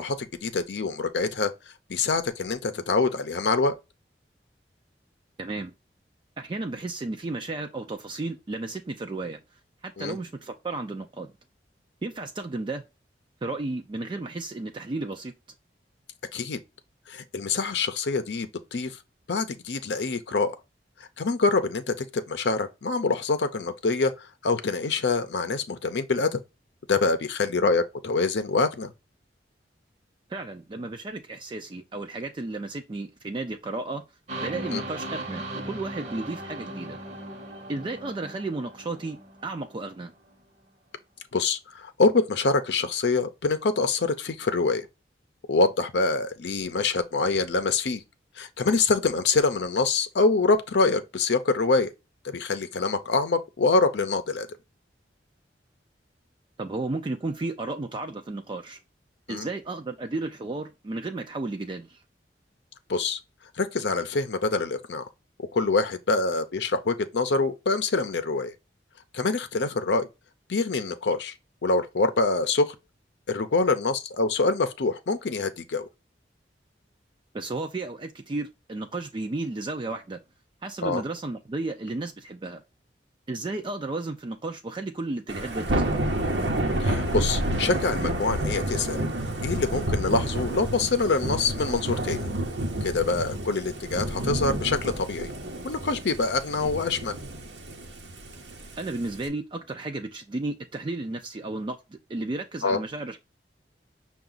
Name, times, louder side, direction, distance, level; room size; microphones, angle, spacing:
voice 1, 0.0-1.5 1.9-3.7 10.0-10.2 16.3-16.6 17.1-19.0 19.3-20.5 21.2-26.4 26.9-28.9 34.7-34.8 41.3-44.9 45.5-48.0 48.4-51.9 52.2-54.5 59.3-59.5 62.9-63.2 63.6-65.1 65.4-68.5 69.1-70.1 70.5-71.3 71.6-72.7 73.3-75.8 80.8-81.0 86.8-89.0 89.4-92.3 92.8-95.3 95.6-97.2 102.6-102.8, left 3 dB, 75° left, 0.6 m, -25 dB
voice 2, 5.4-5.7 6.4-9.4 9.8-11.3 12.0-12.8 13.4-15.3 30.3-34.0 34.4-37.0 37.7-39.2 39.4-40.1 56.6-58.8 59.3-62.0 77.3-80.2 80.6-82.6 83.3-86.0 98.8-103.2, right 2 dB, 30° right, 0.4 m, -33 dB
sound 1, 34.3-40.0, right 1 dB, 45° right, 1.0 m, -38 dB
Thunder / Rain, 85.3-99.3, right 1 dB, 90° right, 0.9 m, -29 dB
5.8 x 2.4 x 3.7 m
head